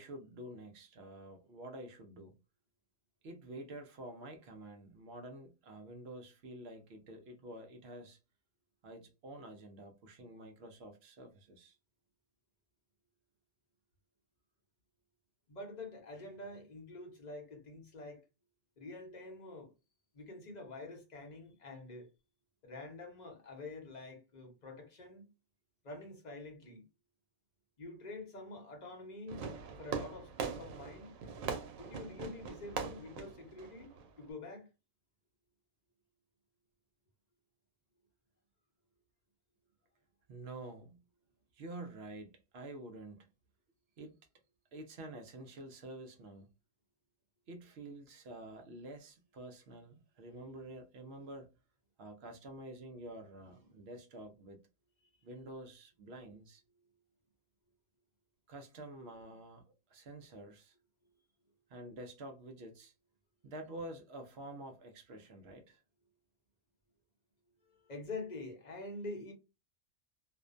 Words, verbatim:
should do next, uh, what I should do. It waited for my command. Modern uh, Windows feel like it it was it has uh, its own agenda, pushing Microsoft services. But that agenda includes like things like real time. Uh, we can see the virus scanning and uh, random uh, aware like uh, protection running silently. You trade some autonomy for a lot of peace of mind. Would you really disable Windows security to go back? No, you're right. I wouldn't. It it's an essential service now. It feels uh, less personal. Remember, remember uh, customizing your uh, desktop with Windows blinds, custom uh, sensors, and desktop widgets. That was a form of expression, right? Exactly, and it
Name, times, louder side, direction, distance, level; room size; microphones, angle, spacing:
voice 1, 0.0-2.3 3.2-8.2 8.8-11.8 40.3-41.0 41.5-43.3 44.0-44.2 44.7-46.5 47.5-51.5 52.0-54.6 55.2-56.6 58.5-60.7 61.7-62.9 63.4-65.8, right 1 dB, 65° right, 0.7 m, -49 dB
voice 2, 15.5-18.2 18.8-19.7 20.1-22.1 22.6-25.2 25.8-26.9 27.8-29.4 29.8-31.1 31.8-33.9 34.2-34.7 67.6-69.3, left 2 dB, 40° left, 0.7 m, -47 dB
Fireworks, 29.3-34.3, right 6 dB, 85° right, 1.0 m, -42 dB
2.5 x 2.1 x 2.4 m
omnidirectional pair, 1.4 m